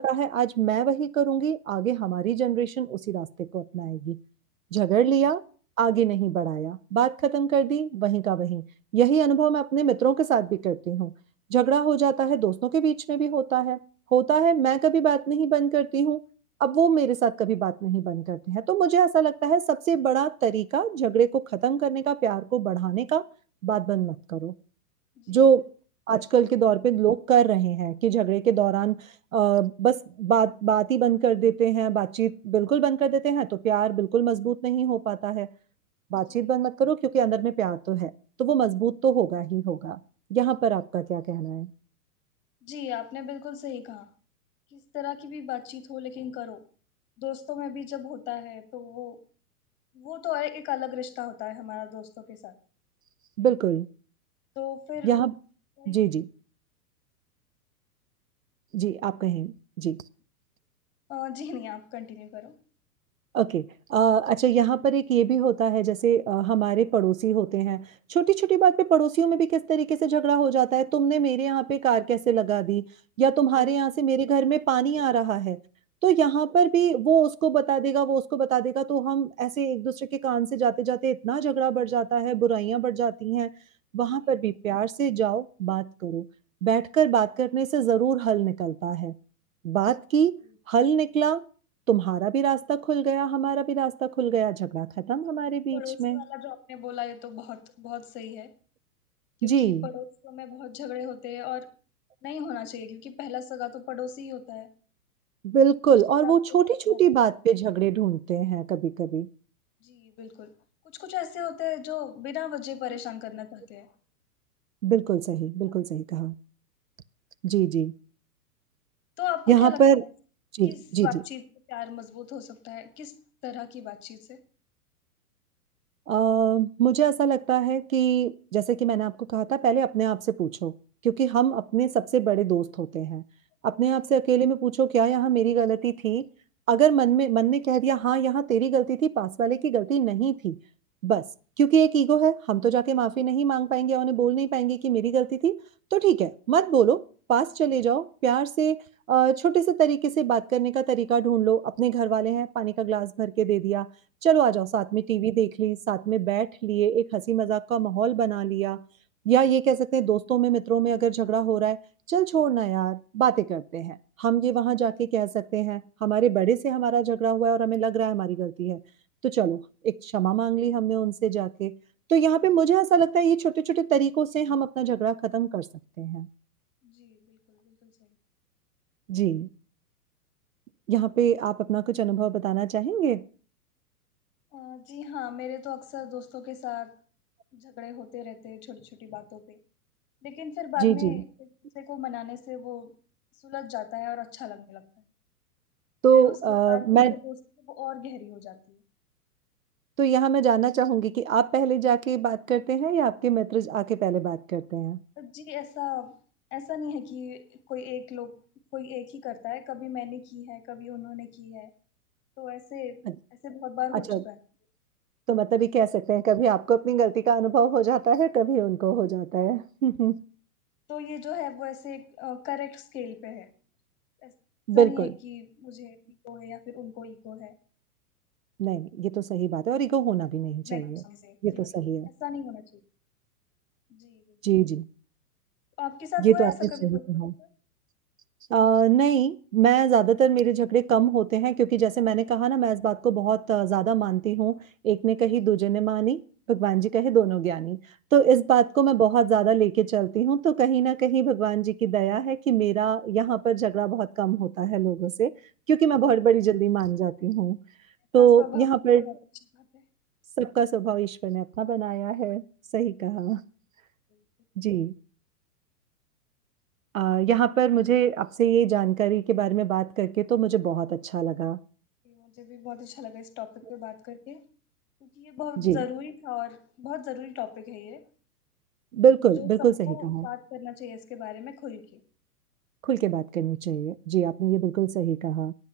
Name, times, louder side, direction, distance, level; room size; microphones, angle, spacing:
voice 1, 0.0-4.2 4.7-5.4 5.8-8.6 8.9-11.1 11.5-13.8 14.1-16.2 16.6-23.3 23.6-24.5 25.3-25.6 26.1-29.0 29.3-35.5 36.1-38.1 38.4-40.0 40.3-41.7 53.4-53.9 55.0-55.3 55.9-56.3 58.7-60.0 63.3-67.8 68.1-72.9 73.2-75.6 76.0-83.5 83.9-86.3 86.6-89.1 89.6-90.4 90.7-91.4 91.9-96.2 99.4-99.9 105.4-109.3 114.8-116.3 117.4-117.9 119.5-120.0 120.6-121.2 126.1-130.7 131.0-133.2 133.6-136.3 136.7-140.6 141.0-141.3 141.6-145.6 145.9-147.0 147.3-148.8 149.1-153.9 154.2-158.8 159.3-161.8 162.1-168.8 169.2-171.7 172.1-175.7 176.0-176.3 179.1-179.5 180.9-183.2 190.8-191.2 196.0-197.2 200.0-205.0 213.1-213.2 213.9-214.2 215.3-220.2 224.7-225.1 228.6-231.0 231.4-232.1 234.4-234.8 236.2-237.3 238.5-244.6 244.8-246.2 246.5-247.8 248.1-255.3 255.7-257.6 258.1-259.1 260.4-262.4 262.7-263.4 264.6-264.9 266.9-271.6 275.6-275.8 278.9-280.3 282.8-285.5, right 9 dB, 60° right, 0.5 m, -23 dB
voice 2, 36.1-36.4 42.6-44.1 44.7-46.6 47.2-49.2 49.9-52.5 54.6-55.1 55.8-56.1 61.1-62.5 73.6-73.7 95.7-98.5 99.4-101.7 102.2-104.7 106.2-106.3 106.6-107.0 109.8-110.5 110.9-113.9 119.2-119.8 120.6-121.4 121.7-123.1 123.4-124.4 134.0-134.1 176.8-177.4 177.7-177.9 184.5-186.9 187.5-189.6 190.2-191.5 191.7-192.9 193.4-194.8 196.1-196.3 196.7-197.3 197.7-198.8 205.2-206.2 206.5-208.3 208.7-211.7 212.4-213.0 213.4-214.4 220.9-223.5 224.2-224.3 224.7-226.0 226.2-227.5 230.6-231.6 232.2-232.6 233.9-234.4 235.8-237.0 237.4-237.5 258.2-258.7 258.9-259.1 259.7-259.8 272.0-274.4 275.0-278.0 279.4-282.0, left 11 dB, 25° left, 1.2 m, -36 dB
9.5 x 8.2 x 6.7 m
figure-of-eight pair, 105°, 46 cm